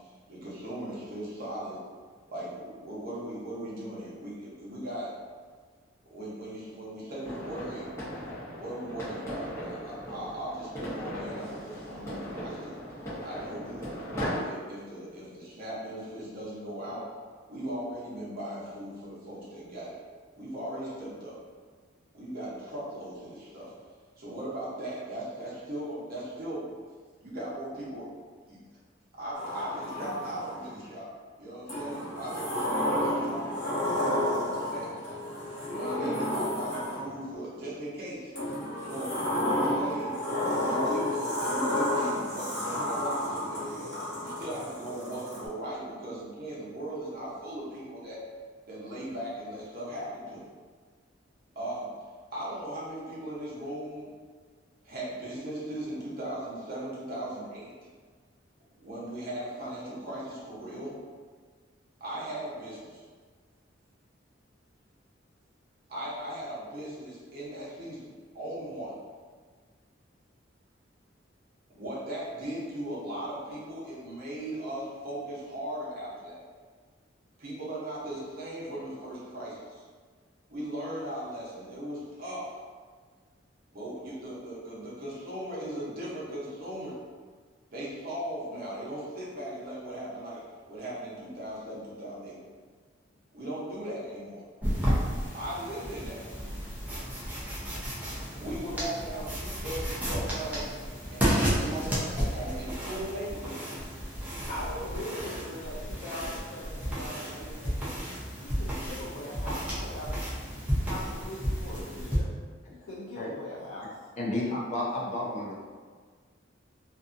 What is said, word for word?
because Newman is still solid. Like, what, what are we, what are we doing? We, if we got, when, when, you, when we think we're worried, what are we worried about? I'll, I'll just put it on there. I know that if the, if the SNAP benefits doesn't go out, we've already been buying food for the folks that got it. We've already stepped up. We've got truckloads of this stuff. So what about that? That's, that's still, that's still, you got more people. You, I, I think that I don't do the shop. You know what I'm saying? I think you know what I mean? Just in case. So, lay back and let stuff happen to them. Uh, I don't know how many people in this room had businesses in two thousand seven, two thousand eight, when we had a financial crisis for real. I had a business. I, I had a business in that season, owned one. What that did to a lot of people, it made us focus hard after that. People are not the same from the first crisis. We learned our lesson. It was tough. But you, the, the, the, the consumer is a different consumer. They solve now. They don't sit back and like what happened like what happened in two thousand seven, two thousand eight. We don't do that anymore. I lived in that. We would walk down people and and still make it. I was really and then I bought, I bought one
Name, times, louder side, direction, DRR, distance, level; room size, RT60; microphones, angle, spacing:
voice 1, 0.0-1.8 2.3-5.1 6.1-7.9 8.6-12.8 13.2-13.9 14.4-17.1 17.5-19.9 20.3-21.3 22.1-23.7 24.2-26.7 27.2-28.1 28.5-28.6 29.2-31.1 31.4-33.7 34.1-34.9 35.7-38.3 38.8-40.1 40.6-48.2 48.7-50.5 51.5-51.9 52.3-54.1 54.8-57.7 58.8-60.9 62.0-63.0 65.9-69.0 71.7-76.4 77.4-79.8 80.5-82.5 83.7-87.0 87.7-90.4 90.7-92.4 93.3-94.4 95.3-96.2 98.4-100.7 101.1-103.7, right 1 dB, 50° right, -7 dB, 0.8 m, -38 dB
sound 1, 7.2-14.4, equal, 15° left, 0.9 m, -38 dB
Sliding door, 29.3-30.7 31.7-37.2 38.3-45.5, left 1 dB, 55° left, 1.4 m, -31 dB
sound 2, 94.6-112.2, equal, 10° right, 0.6 m, -32 dB
voice 2, 104.2-107.9 108.4-110.1 110.8-112.3 112.7-113.9, left 1 dB, 90° left, -7 dB, 0.5 m, -40 dB
voice 3, 114.2-115.5, left 1 dB, 40° left, -4 dB, 0.5 m, -31 dB
2.6 x 2.4 x 2.5 m, 1.5 s
head